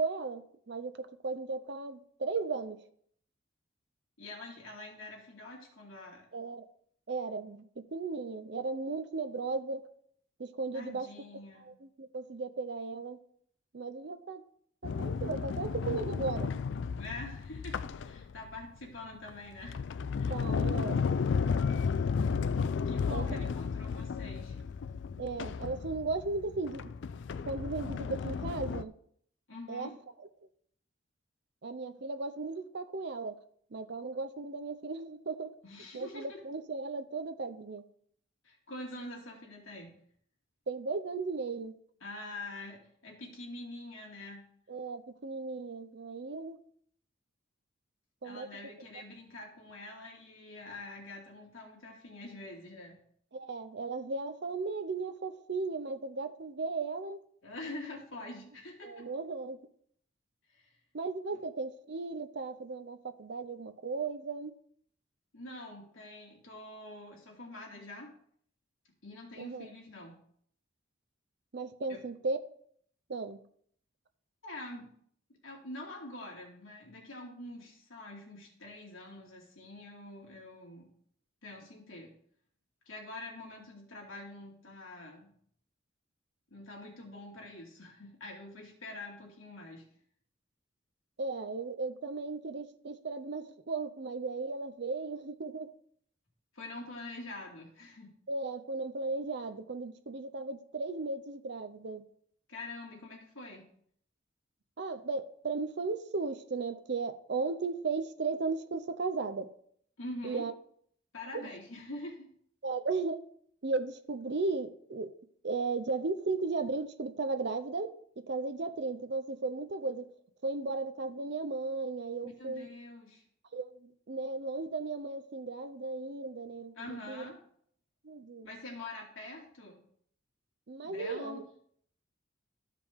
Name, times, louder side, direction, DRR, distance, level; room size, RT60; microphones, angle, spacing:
voice 1, 0.0-2.8 6.3-6.7 7.1-9.9 10.4-11.1 11.6-13.2 13.7-14.4 14.8-16.5 20.3-21.0 23.1-23.2 25.2-26.9 27.5-28.9 29.7-29.9 31.6-33.4 33.7-35.5 35.9-37.8 40.7-41.8 44.7-46.6 48.2-48.5 53.3-57.2 58.8-59.6 60.9-64.6 69.4-69.7 71.5-72.4 73.1-73.4 91.2-95.7 98.3-102.0 104.8-109.5 110.2-110.5 111.3-111.5 112.6-113.2 113.6-115.1 115.4-120.1 120.4-122.7 123.5-127.3 128.0-128.5 130.7-131.4, right 3 dB, 55° right, 10 dB, 0.6 m, -36 dB
voice 2, 4.2-6.3 10.7-11.8 16.9-19.8 20.2-20.4 21.6-22.0 22.8-24.6 29.5-29.9 35.6-36.4 38.4-39.9 42.0-44.5 48.2-53.0 57.4-59.1 60.5-60.7 61.3-61.4 65.3-68.1 69.0-70.2 71.9-72.0 74.4-74.9 75.4-80.9 81.4-82.1 82.9-85.3 86.5-89.9 96.5-98.2 102.5-103.7 110.0-110.5 111.1-112.3 122.2-123.2 126.8-127.4 128.4-129.8 130.8-131.4, left 2 dB, 90° left, 0 dB, 2.2 m, -45 dB
Sliding door, 14.8-18.6 19.3-28.8, left 5 dB, 65° left, 0.3 m, -33 dB
13.0 x 5.0 x 3.5 m, 0.63 s
head